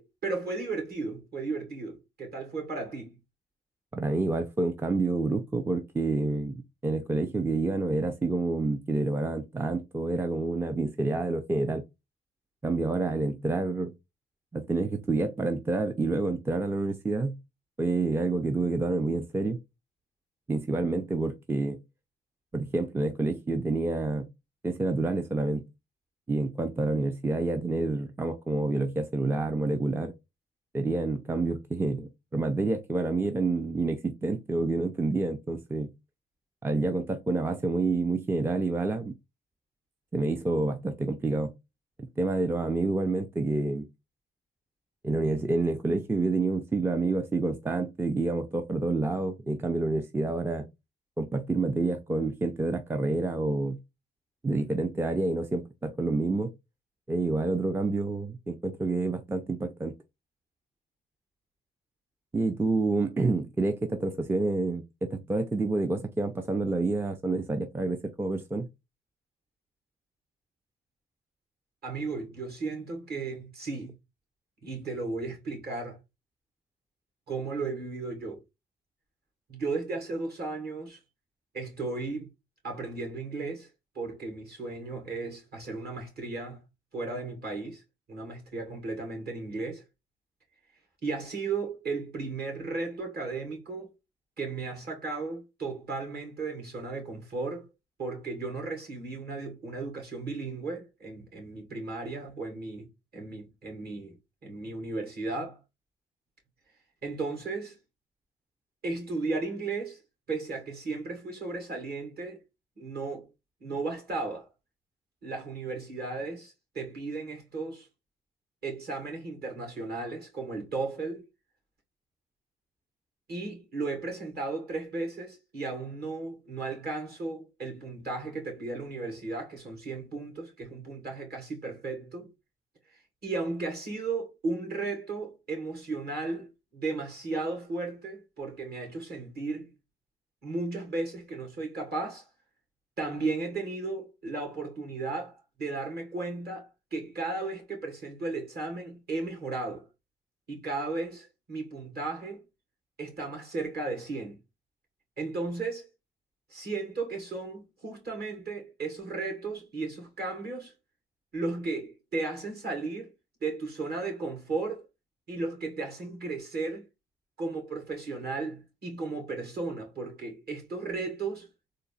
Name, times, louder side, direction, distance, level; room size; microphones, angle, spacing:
voice 1, 0.0-3.2 71.8-73.9 74.6-76.0 77.3-78.4 79.5-81.0 81.5-82.3 82.6-83.7 83.9-86.6 86.9-87.8 88.1-89.8 91.0-93.9 94.4-97.7 98.0-104.2 104.4-105.6 107.0-107.8 108.8-110.0 110.3-112.4 112.8-113.3 113.6-114.5 115.2-117.9 118.6-121.3 123.3-132.3 133.2-139.7 140.4-142.3 143.0-149.9 150.5-152.4 153.0-154.4 155.2-155.9 156.5-160.7 161.3-163.1 163.4-164.9 165.3-166.8 167.4-171.5, right 3 dB, 55° right, 2.1 m, -35 dB
voice 2, 3.9-11.8 12.6-13.9 14.5-17.4 17.8-19.6 20.5-21.8 22.5-24.3 24.6-25.7 26.3-30.1 30.7-35.9 36.6-39.1 40.1-41.5 42.2-43.9 45.0-50.7 51.2-53.8 54.4-56.5 57.1-60.0 62.3-68.7, right 3 dB, 10° right, 0.4 m, -28 dB
3.8 x 2.0 x 3.8 m
cardioid pair, 90°, 20 cm